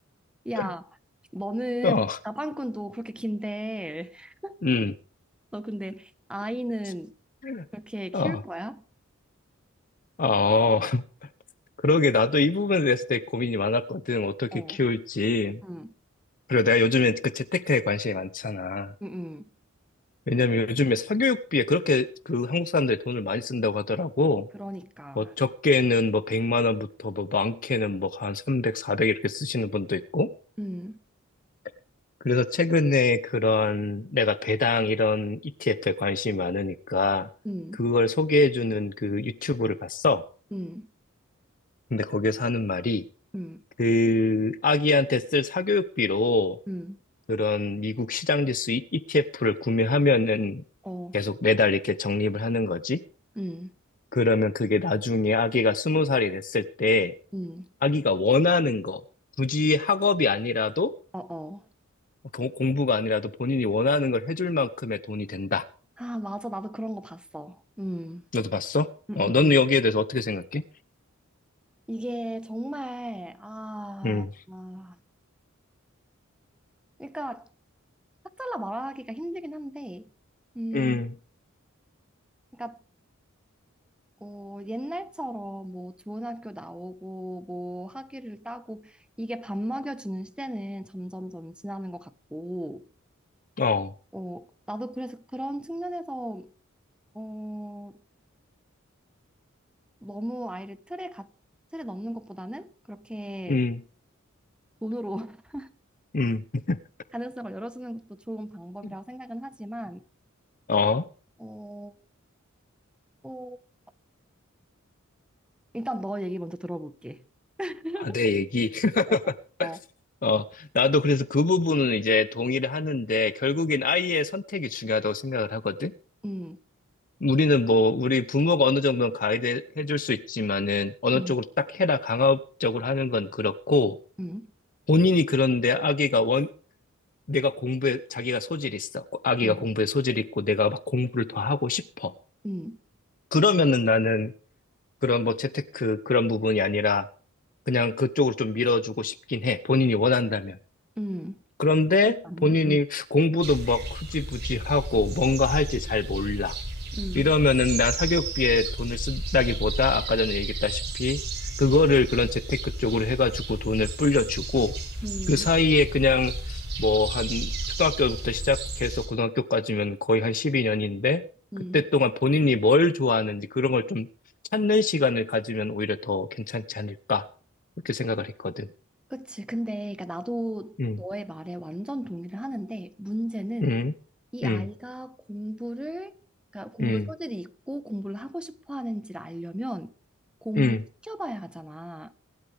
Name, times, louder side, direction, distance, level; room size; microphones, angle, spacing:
voice 1, 0.4-0.8 1.3-4.6 5.5-7.1 7.7-8.8 14.5-14.8 15.6-15.9 19.0-19.5 24.5-25.3 30.6-31.0 37.4-37.8 40.5-40.9 43.3-43.6 46.7-47.0 50.8-51.1 53.3-53.7 57.3-57.7 61.1-61.6 66.0-68.2 69.1-69.6 71.9-75.0 77.0-77.5 78.4-80.1 80.5-81.0 82.5-82.8 84.2-92.9 94.1-96.5 97.1-98.0 100.0-101.3 101.7-103.6 104.8-105.7 107.1-110.0 111.4-111.9 113.2-113.6 115.7-117.2 117.6-118.2 119.1-119.2 119.6-119.8 126.2-126.6 131.1-131.3 134.2-134.5 139.4-139.6 142.4-142.8 151.0-151.4 152.0-152.8 156.9-157.3 165.0-165.5 171.5-171.8 179.1-183.8 184.3-186.1 186.5-189.9 190.4-190.8 191.1-192.1, equal, 5° right, 1.2 m, -35 dB
voice 2, 1.8-2.2 4.6-4.9 7.4-7.7 8.1-8.4 10.2-11.0 11.8-15.6 16.5-18.9 20.3-24.5 25.2-30.3 32.2-37.3 37.8-40.2 41.9-43.0 43.8-46.6 47.3-50.6 51.1-53.0 54.1-57.1 57.8-59.0 59.4-60.9 62.3-65.7 68.3-68.9 69.2-70.6 74.0-74.3 80.7-81.1 93.6-93.9 103.5-103.8 106.1-106.8 110.7-111.1 118.0-119.2 119.6-119.7 120.2-125.9 127.2-134.0 134.9-136.5 137.3-142.1 143.3-144.3 145.0-147.1 147.7-150.6 151.6-152.2 152.4-156.6 157.1-161.2 161.6-164.7 165.3-167.5 167.8-171.2 171.7-174.1 174.5-177.3 177.8-178.7 180.8-181.0 183.6-183.9 184.4-184.7 186.8-187.1 190.6-190.8, left 3 dB, 40° left, 0.8 m, -24 dB
sound 1, 153.4-169.1, right 2 dB, 55° right, 7.1 m, -33 dB
26.5 x 12.0 x 3.5 m
head